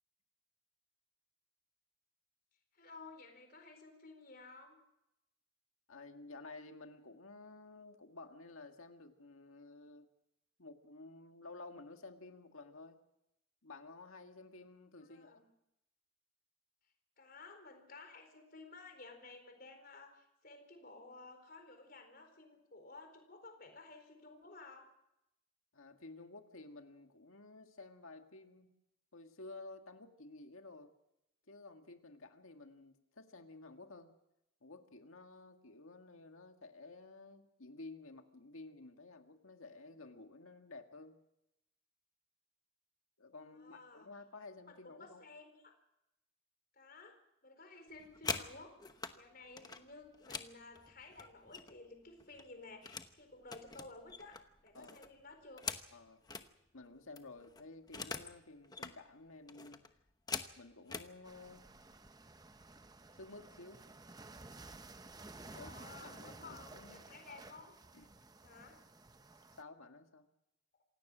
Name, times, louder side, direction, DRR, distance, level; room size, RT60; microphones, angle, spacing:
voice 1, 2.7-4.8 15.0-15.5 17.2-24.9 43.5-44.1 44.7-45.7 46.7-47.2 47.4-48.7 49.1-55.7 65.5-67.8 68.4-68.8, left 3 dB, 45° left, 5 dB, 4.3 m, -54 dB
voice 2, 5.9-10.1 10.6-13.0 13.6-15.4 25.7-28.7 29.1-30.9 31.5-34.1 34.6-41.2 43.2-45.2 54.7-55.1 55.9-56.2 56.7-59.8 60.6-62.0 63.2-63.8 65.5-67.0 67.9-68.1 69.5-70.3, left 3 dB, 85° left, 6 dB, 1.9 m, -53 dB
sound 1, 47.9-49.2 49.6-51.9 52.2-53.1 53.5-56.5 56.9-57.0 57.2-58.4 58.6-59.0 59.5-61.1 61.9-62.1 62.5-62.8 63.1-63.6, left 4 dB, 20° left, 1.0 m, -44 dB
sound 2, 61.2-69.6, right 3 dB, 20° right, 0.7 m, -54 dB
27.0 x 17.0 x 6.2 m, 0.85 s
head